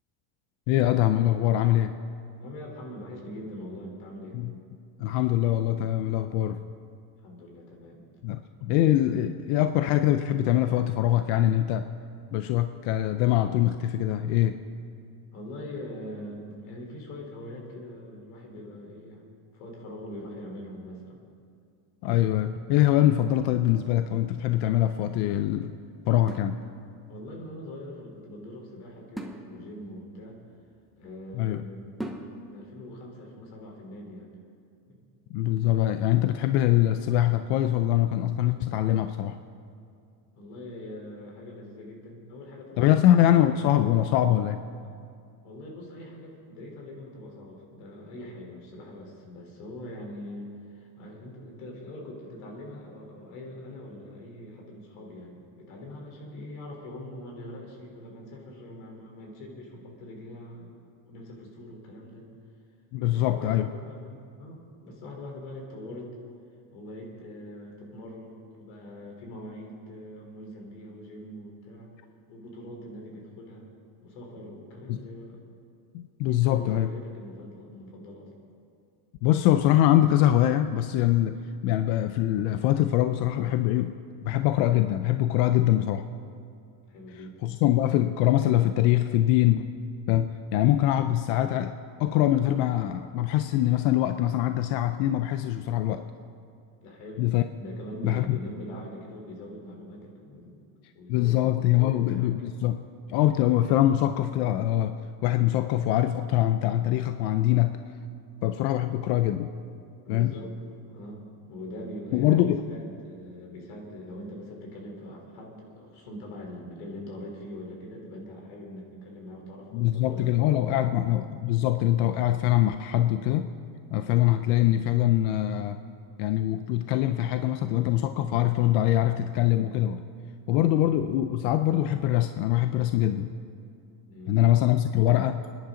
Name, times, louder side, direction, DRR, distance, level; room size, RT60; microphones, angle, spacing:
voice 1, 0.7-1.9 4.3-4.5 5.0-6.6 8.2-11.9 12.3-14.6 22.0-25.7 26.1-26.6 31.3-31.6 35.3-39.4 42.8-44.6 62.9-63.7 74.9-75.0 75.9-76.9 79.2-83.9 84.2-86.0 87.4-89.6 90.1-91.7 92.0-96.0 97.2-97.4 98.0-98.4 101.1-105.0 105.2-107.8 108.4-109.5 110.1-110.3 112.1-112.6 119.7-123.5 123.9-125.8 126.2-130.0 130.5-133.3 134.3-135.4, left 13 dB, 50° left, 9 dB, 0.5 m, -23 dB
voice 2, 2.4-4.4 7.2-8.1 15.3-19.2 19.5-21.2 27.1-30.4 31.0-34.3 34.9-35.0 40.1-43.1 45.4-60.8 61.0-62.3 63.0-66.2 66.7-71.9 72.3-73.7 74.0-75.4 76.3-78.3 86.9-87.4 96.8-97.2 97.5-100.6 100.9-102.7 110.0-110.5 110.9-120.4 134.0-134.4, left 1 dB, 70° left, 0 dB, 3.8 m, -42 dB
sound 1, 23.7-24.6 26.3-27.2 29.1-31.1 32.0-32.7, right 1 dB, ahead, 0.7 m, -42 dB
28.5 x 10.5 x 3.8 m, 2.4 s
cardioid pair, 165°, 50 cm